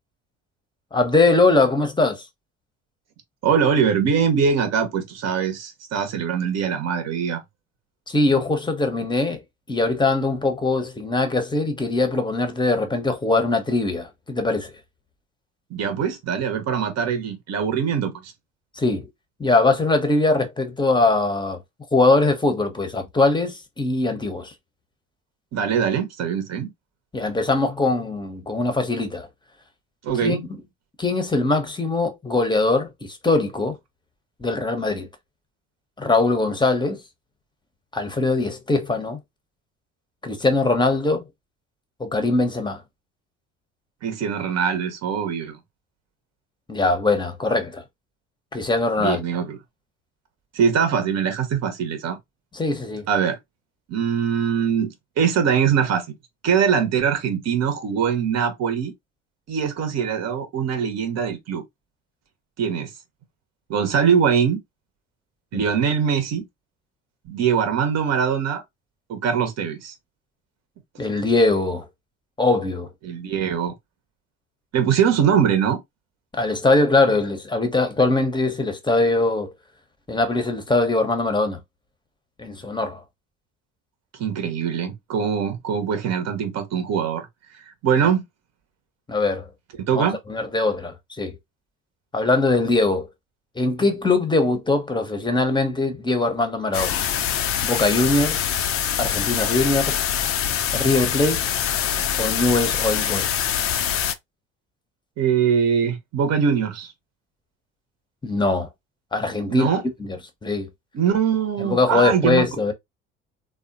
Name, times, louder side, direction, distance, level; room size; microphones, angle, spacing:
voice 1, 0.9-2.3 8.1-9.4 9.7-14.7 18.8-19.1 19.4-21.6 21.9-24.5 27.1-29.3 30.2-30.5 31.0-33.8 34.4-35.1 36.0-37.0 37.9-39.2 40.2-41.3 42.0-42.8 46.7-47.8 48.5-49.2 52.5-53.1 65.5-65.6 71.0-71.9 72.4-72.9 76.3-79.5 80.1-81.6 82.4-83.0 89.1-89.5 89.9-91.4 92.1-93.1 93.6-97.0 97.6-98.5 99.0-100.0 100.7-101.4 102.2-103.5 108.2-108.7 109.1-109.7 110.0-110.7 111.6-112.7, left 3 dB, 10° left, 0.9 m, -21 dB
voice 2, 3.4-7.4 15.7-18.3 25.5-26.7 30.0-30.4 44.0-45.6 49.0-49.6 50.5-52.2 53.1-53.4 53.9-56.0 56.4-58.9 59.5-61.6 62.6-62.9 63.7-64.6 65.5-66.5 67.3-68.6 69.1-69.9 73.0-73.7 74.7-75.8 84.2-87.3 87.8-88.2 89.9-90.2 105.2-106.9 109.5-109.8 110.9-112.5, right 7 dB, 45° right, 0.9 m, -22 dB
Hong Kong Fontain in Kowloon Park, 96.7-104.2, left 9 dB, 35° left, 0.5 m, -24 dB
3.5 x 2.1 x 2.6 m
figure-of-eight pair, 55°, 38 cm